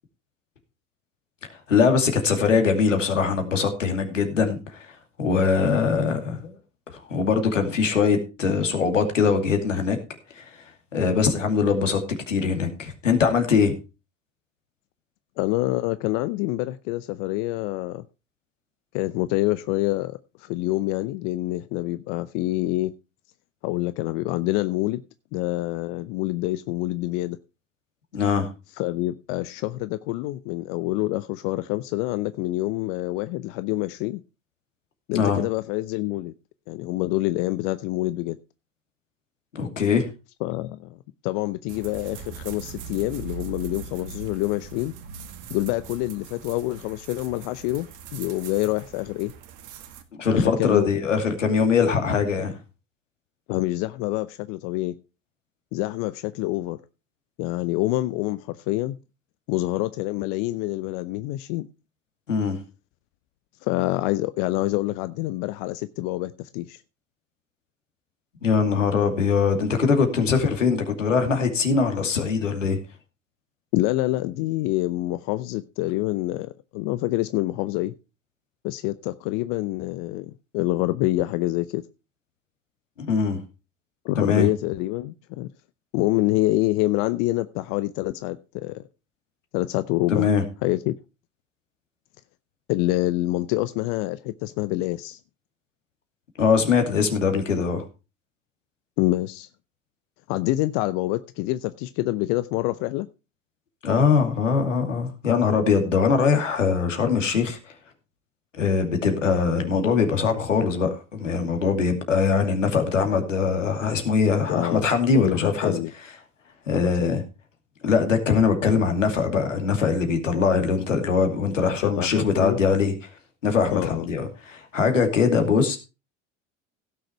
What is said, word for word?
لا بس كانت سفرية جميلة بصراحة، أنا اتبسطت هناك جدا. و... وبرضه كان في شوية صعوبات كده واجهتنا هناك. آه، بس الحمد لله اتبسطت كتير هناك. انت عملت ايه؟ انا كان عندي امبارح كده سفرية كانت متعبة شوية في اليوم، يعني لان احنا بيبقى في ايه، هقول لك، انا بيبقى عندنا المولد ده. المولد ده اسمه مولد دمياط. اه. فبيبقى الشهر ده كله من اوله لاخره، شهر خمسة ده عندك من يوم آه، واحد لحد يوم عشرين. ده انت كده اه. بقى في عز المولد، يعني هم دول الايام بتاعة المولد بجد. اوكي. فطبعا بتيجي بقى اخر خمس ست ايام اللي هم من يوم خمستاشر ليوم عشرين. دول بقى كل اللي فاتوا اول خمستاشر يوم ملحقش يروح، يقوم جاي رايح في اخر ايه، في في اخر كام الفترة يوم. دي آخر كام يوم يلحق حاجة يعني. فمش زحمه بقى بشكل طبيعي، زحمه بشكل اوفر. يعني امم امم حرفيا، مظاهرات هناك، ملايين من البني ادمين ماشيين. امم. فعايز أ- يعني انا عايز اقول لك عدينا امبارح على ست بوابات تفتيش. يا نهار أبيض، انت كده كنت مسافر فين؟ انت كنت رايح ناحية سينا ولا الصعيد ولا ايه؟ لا لا لا، دي محافظه تقريبا، انا فاكر اسم المحافظه ايه، بس هي تقريبا آه، الغربيه، حاجه زي كده. امم. الغربيه تمام. تقريبا، مش عارف. المهم ان هي ايه، هي من عندي هنا بتاع حوالي ثلاث ساعات، ثلاث ساعات وربع، تمام. حاجه كده. ال- المنطقة اسمها، الحتة اسمها بلاس. اه سمعت الاسم ده قبل كده اه. بس عديت انت على بوابات كتير تفتيش كده قبل كده في مرة في رحلة؟ اه اه اه اه يا نهار أبيض، ده أنا رايح آه، شرم الشيخ. آه، بتبقى الموضوع بيبقى صعب خالص بقى، يعني الموضوع بيبقى يعني النفق بتاع أحمد آه، اسمه ايه، أحمد ده حمدي ولا مش عارف احمد حازم. حلمي. احمد حلمي. آه. لا ده كمان انا بتكلم عن النفق بقى، النفق اللي بيطلع اللي انت اللي هو وانت رايح شرم الشيخ احمد بتعدي حلمي. عليه. نفق اه احمد اه. حمدي اه. حاجه كده بص.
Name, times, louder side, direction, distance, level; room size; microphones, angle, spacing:
voice 1, 1.7-4.9 5.2-6.5 7.1-10.0 10.3-10.6 10.9-12.0 12.3-13.7 28.1-28.5 35.1-35.4 39.5-40.1 50.2-52.6 62.3-62.6 68.4-72.8 83.0-83.4 84.2-84.5 90.1-90.4 96.4-97.8 103.8-107.6 108.6-115.7 116.7-117.2 117.8-122.9 123.4-125.8, left 5 dB, 90° left, 2.6 m, -22 dB
voice 2, 15.4-18.0 18.9-22.9 23.6-25.0 25.3-27.4 28.8-34.2 35.1-36.3 36.7-38.4 40.4-41.0 41.2-44.9 45.5-49.3 50.3-50.9 53.5-54.9 55.7-56.8 57.4-58.9 59.5-61.7 63.6-66.8 73.7-77.9 78.6-81.8 84.0-85.5 85.9-88.8 89.5-90.3 90.6-90.9 92.7-95.2 99.0-99.5 100.3-103.1 114.5-114.9 115.1-115.9 116.7-117.2 121.8-122.6 123.7-124.1, left 18 dB, 55° left, 0.8 m, -26 dB
sound 1, 41.7-50.0, right 6 dB, 55° right, 2.0 m, -40 dB
16.5 x 6.5 x 4.5 m
hypercardioid pair, 75°, 37 cm